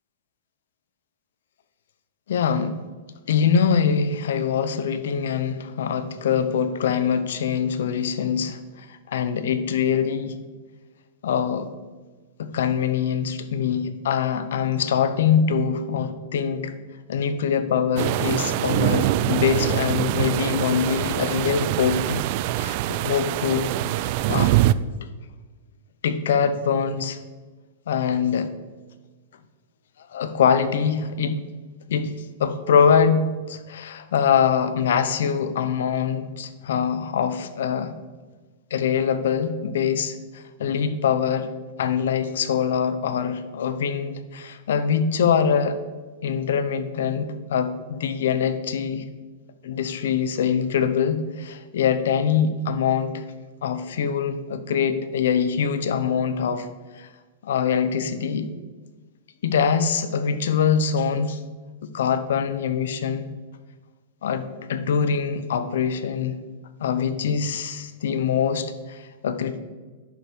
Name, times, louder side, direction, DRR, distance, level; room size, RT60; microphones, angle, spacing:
voice 1, 2.3-2.7 3.3-10.4 11.2-11.7 12.4-16.7 17.1-22.2 22.5-23.7 24.0-24.5 26.0-27.2 27.9-28.5 30.1-31.4 31.9-32.1 32.4-37.9 38.7-41.5 41.8-45.8 46.2-49.0 49.6-53.2 53.6-56.7 57.0-57.1 57.4-58.5 59.4-61.4 61.9-63.3 64.2-66.3 66.8-69.6, left 7 dB, 75° left, 11 dB, 0.8 m, -23 dB
sound 1, 18.0-24.7, right 14 dB, 50° right, 0.3 m, -24 dB
11.0 x 5.3 x 4.6 m, 1.3 s
hypercardioid pair, 135°, 0 cm